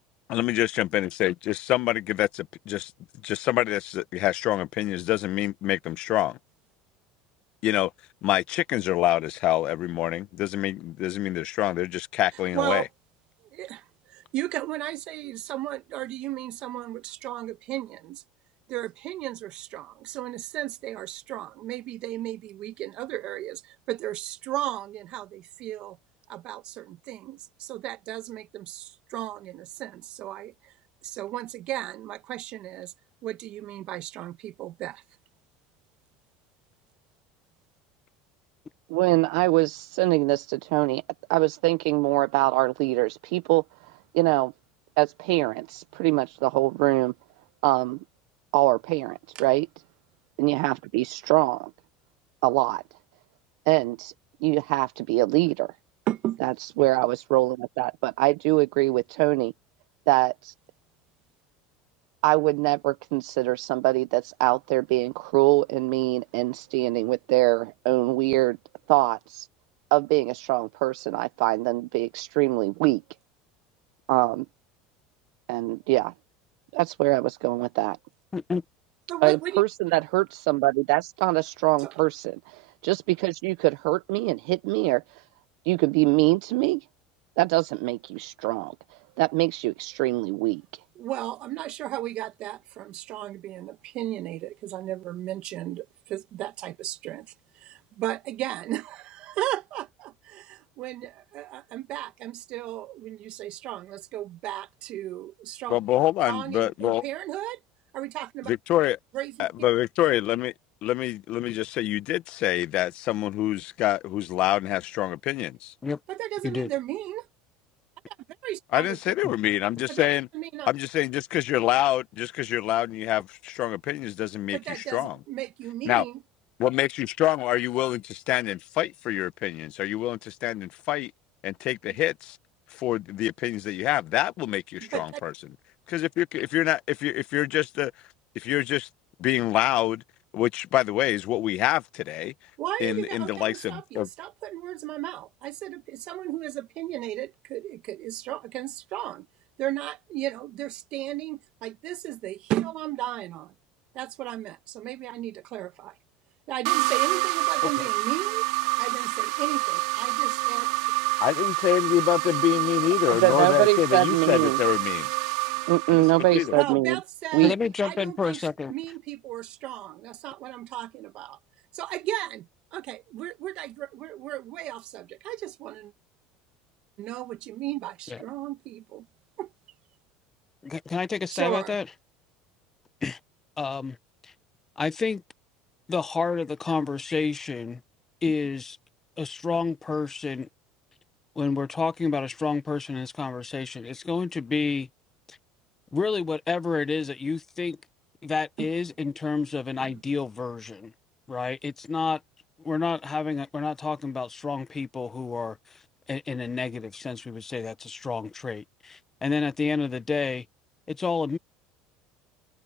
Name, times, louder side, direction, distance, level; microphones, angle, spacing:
voice 1, 0.3-2.9 3.2-6.4 7.6-7.9 8.2-12.8 105.7-107.0 108.5-109.0 109.4-110.5 110.8-115.7 118.7-120.3 120.7-125.2 125.8-126.0 126.6-131.1 131.4-132.4 132.7-135.3 135.9-137.9 138.3-138.9 139.2-140.0 140.3-142.3 142.8-144.1 157.6-157.7 161.2-165.1 165.9-166.1 166.3-166.6, left 15 dB, 45° left, 1.1 m, -26 dB
voice 2, 12.5-12.9 13.5-18.2 18.7-26.0 26.3-30.7 31.0-32.9 33.2-35.0 49.4-49.5 56.1-56.4 79.1-79.6 81.8-81.9 91.0-105.8 106.3-107.6 107.9-108.5 109.1-109.5 116.1-117.3 118.1-118.2 118.4-119.0 119.9-120.1 120.3-120.7 124.5-126.2 134.8-135.2 142.6-149.3 149.6-153.5 153.9-156.0 156.5-158.5 158.8-160.7 166.5-167.5 167.8-168.4 168.7-171.4 171.7-175.9 177.0-179.1 179.4-179.5 181.3-181.8 198.6-198.7 199.9-200.0, right 14 dB, 45° right, 1.6 m, -34 dB
voice 3, 38.9-41.0 41.3-43.6 44.1-44.5 45.0-47.1 47.6-48.0 48.5-49.7 50.4-51.7 52.4-52.8 53.7-54.1 54.4-55.7 56.4-59.5 60.1-60.5 62.2-68.6 68.9-69.5 69.9-73.0 74.1-74.4 75.5-76.1 76.7-78.0 79.2-85.0 85.6-86.8 87.4-88.7 89.2-90.6 163.2-164.6 165.7-167.0 167.3-167.5, right 23 dB, 70° right, 0.6 m, -23 dB
voice 4, 78.3-78.6 115.8-116.0 116.4-116.7 119.2-119.3 167.4-168.7 178.1-178.2 180.6-181.8 183.0-183.2 183.6-184.0 184.2-184.3 184.8-185.2 185.9-187.8 188.2-188.8 189.2-190.5 191.4-194.9 195.3-195.4 195.9-197.8 198.2-200.9 201.3-202.2 202.6-205.8 206.1-210.5 210.9-211.4, left 4 dB, 15° left, 0.7 m, -29 dB
sound 1, 156.6-166.6, right 27 dB, 85° right, 2.5 m, -27 dB
cardioid pair, 165°, 3 cm